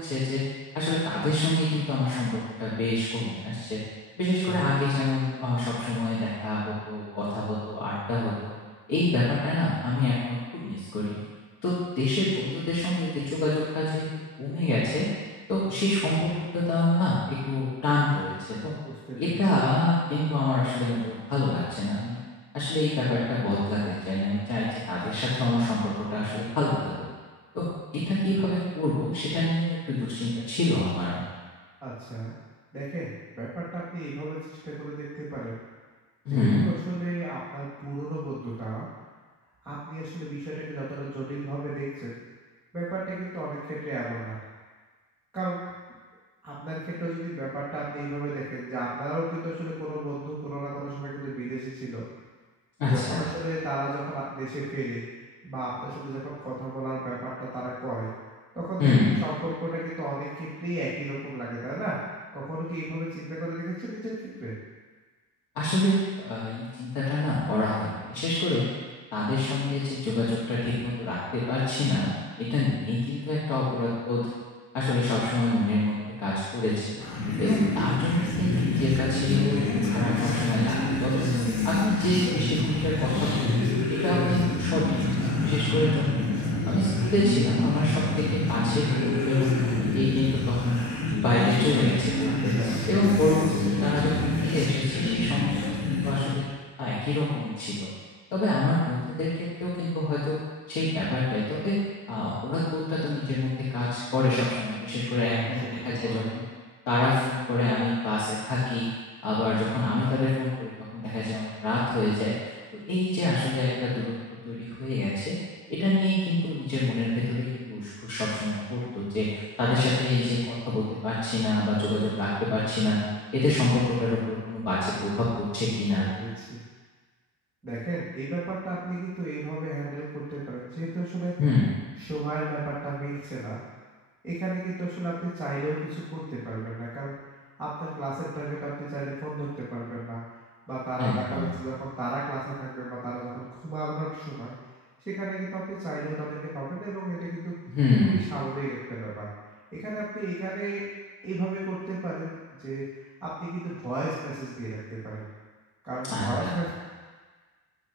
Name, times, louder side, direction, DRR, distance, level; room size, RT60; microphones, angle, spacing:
voice 1, 0.0-3.8 4.2-8.5 8.9-11.2 11.6-14.1 14.4-15.1 15.5-18.7 19.2-22.2 22.5-26.9 27.5-31.2 36.3-36.7 52.8-53.2 58.8-59.2 65.6-68.7 69.1-72.1 72.4-74.3 74.7-77.0 77.4-81.3 81.6-86.3 86.7-90.8 91.2-92.6 92.9-95.5 95.8-96.4 96.8-97.9 98.3-100.4 100.7-106.4 106.9-108.9 109.2-112.4 112.7-114.1 114.4-115.4 115.7-123.0 123.3-126.1 131.4-131.7 141.0-141.5 147.7-148.2 156.1-156.6, left 2 dB, 90° left, -9 dB, 2.0 m, -27 dB
voice 2, 18.8-19.4 31.8-32.3 32.7-35.6 36.3-38.9 39.6-42.2 42.7-44.4 45.3-45.6 46.4-52.0 52.8-55.0 55.4-58.1 58.5-62.0 62.3-64.5 77.2-77.5 92.2-92.8 105.1-106.3 126.0-126.6 127.6-131.3 132.0-133.6 134.2-137.1 137.6-140.2 140.7-144.5 145.1-147.5 148.0-149.3 149.7-150.8 151.2-155.2 155.8-156.7, right 2 dB, 5° right, -9 dB, 2.3 m, -34 dB
sound 1, 77.0-96.5, left 2 dB, 50° left, 1.5 m, -27 dB
9.6 x 6.7 x 3.0 m, 1.4 s
cardioid pair, 120°, 37 cm